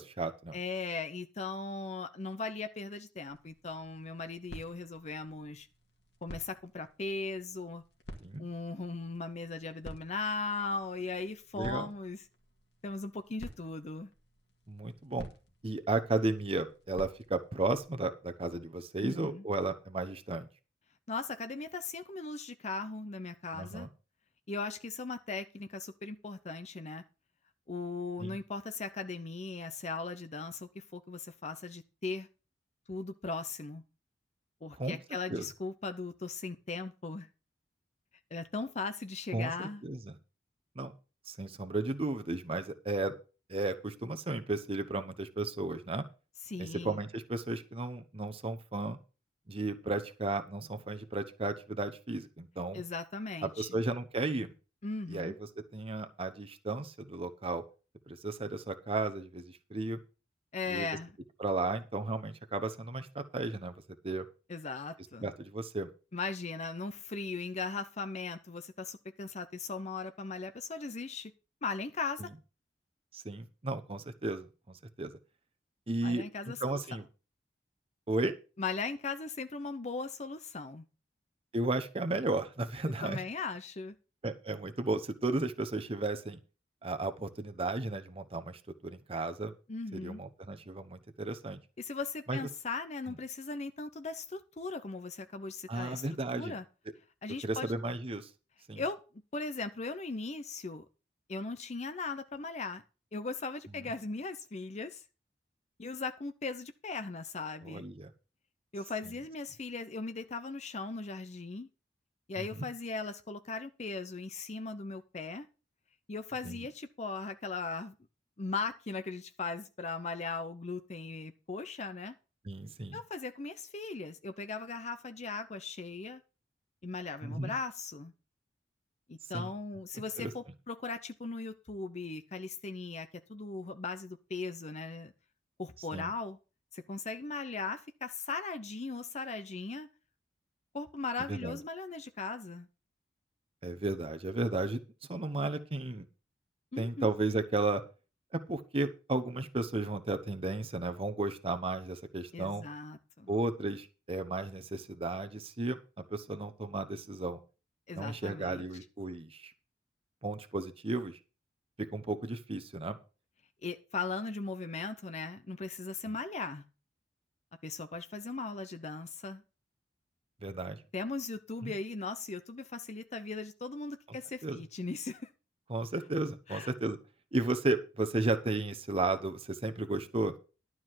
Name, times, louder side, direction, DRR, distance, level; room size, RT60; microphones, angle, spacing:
voice 1, 0.0-0.6 8.2-8.4 11.6-11.9 14.7-15.3 15.6-20.5 23.5-23.9 28.2-28.4 34.8-35.0 35.3-35.5 39.3-40.1 40.8-40.9 41.3-43.1 43.5-46.0 46.6-49.0 49.5-52.8 53.4-54.5 55.1-55.3 55.7-57.6 58.1-60.0 60.7-60.9 61.4-63.7 64.0-64.2 65.2-65.9 73.1-75.1 75.9-76.2 76.6-77.0 78.1-78.3 81.5-83.2 84.2-86.4 86.8-89.5 89.9-91.6 92.3-92.4 95.7-96.6 97.4-98.3 98.7-98.8 107.6-108.1 112.5-112.6 116.4-116.6 122.4-123.0 127.2-127.5 129.3-129.5 130.2-130.3 135.9-136.1 141.3-141.6 143.6-144.8 145.1-146.1 146.8-147.8 148.3-152.6 153.3-155.8 156.1-157.4 157.9-159.5 160.2-161.2 161.8-163.0 170.4-170.8 171.6-171.7 174.4-174.6 175.7-177.0 177.3-180.3, right 2 dB, 35° right, 8 dB, 0.9 m, -34 dB
voice 2, 0.5-5.7 6.2-7.8 8.4-12.2 12.8-14.1 19.0-19.4 21.1-23.9 24.5-27.0 27.7-32.3 32.9-33.8 34.6-37.3 38.3-39.8 46.5-47.0 52.7-53.8 54.8-55.4 60.5-61.1 64.5-65.3 66.1-71.3 71.6-72.2 76.0-76.8 78.6-80.8 83.0-84.0 89.7-90.2 91.8-96.6 97.2-97.7 98.7-99.0 99.3-100.9 101.3-102.8 103.1-105.0 105.8-107.8 108.7-111.7 112.3-115.5 116.1-117.9 118.4-122.1 122.9-126.2 126.8-128.1 129.1-135.1 135.6-136.4 136.7-139.9 140.7-142.7 146.7-147.1 152.3-153.3 157.9-158.6 163.6-166.6 167.6-169.4 170.9-175.3 176.5-176.7, left 4 dB, 40° left, 10 dB, 0.6 m, -38 dB
sound 1, 3.3-17.8, equal, 70° left, 2.0 m, -52 dB
12.0 x 4.8 x 7.4 m, 0.33 s
head